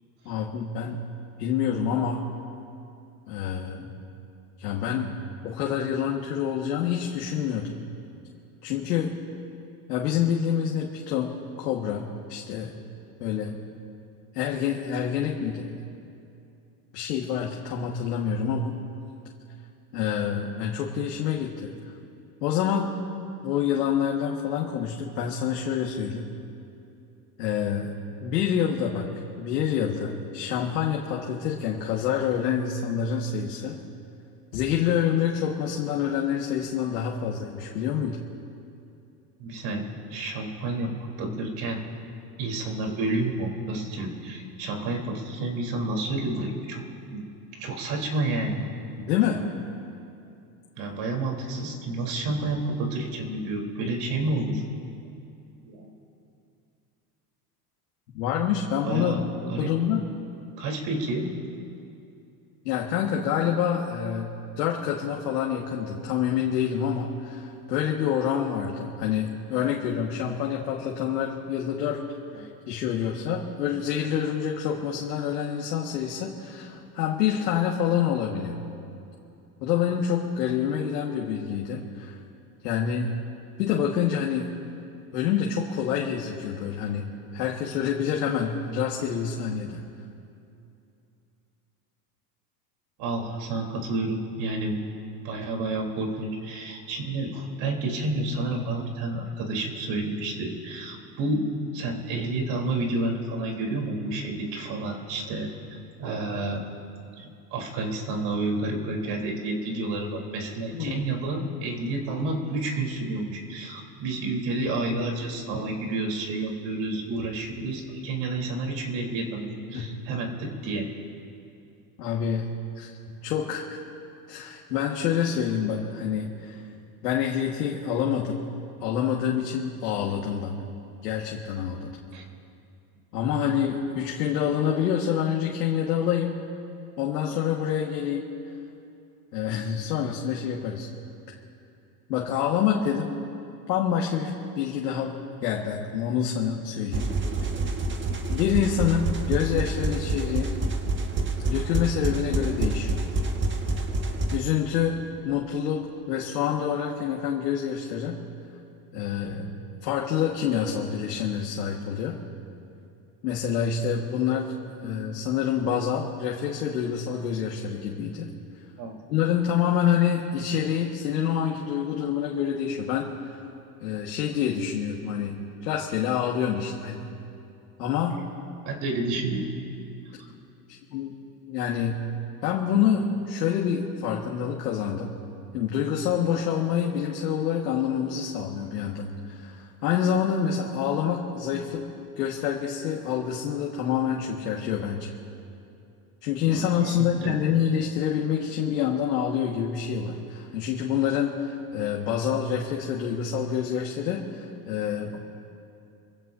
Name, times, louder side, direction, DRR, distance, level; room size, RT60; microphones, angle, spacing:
voice 1, 0.3-1.0 1.4-2.2 3.3-3.9 4.6-5.1 5.4-7.8 8.6-9.1 9.9-12.7 13.2-13.6 14.3-15.7 16.9-18.8 19.9-21.7 22.4-22.9 23.4-26.3 27.4-27.9 28.2-29.1 29.4-33.8 34.5-38.2 49.0-49.4 58.2-60.0 62.7-64.3 64.6-72.0 72.3-78.6 79.6-82.2 82.6-83.1 83.6-84.5 85.1-89.8 110.7-111.0 119.7-119.9 122.0-122.5 122.8-123.8 124.3-126.6 127.0-128.4 128.8-130.5 131.0-131.9 133.1-136.3 137.0-138.3 139.3-140.9 141.3-141.4 142.1-143.1 143.7-145.2 145.4-147.1 148.3-150.5 151.5-153.0 154.3-155.0 155.2-155.8 156.1-158.2 158.9-159.5 159.8-162.2 163.2-164.5 164.8-168.3 169.1-173.4 173.8-177.0 177.8-178.2 180.9-181.1 181.5-182.0 182.4-185.1 185.5-191.8 192.2-195.1 196.2-205.2, left 8 dB, 85° left, -1 dB, 1.8 m, -27 dB
voice 2, 39.4-39.8 40.1-41.8 42.4-46.8 47.1-47.2 47.5-48.6 50.8-54.6 55.6-55.9 58.8-59.2 59.5-59.7 60.6-61.3 93.0-94.8 95.2-101.5 101.7-105.5 106.0-106.6 107.2-120.9 132.1-132.2 168.8-169.0 178.1-178.3 178.7-179.4 180.1-180.3 196.5-197.3, right 2 dB, 60° right, 1 dB, 4.0 m, -30 dB
sound 1, 146.9-154.4, right 2 dB, 25° right, 1.5 m, -27 dB
28.5 x 16.0 x 2.8 m, 2.7 s
supercardioid pair, 110°, 47 cm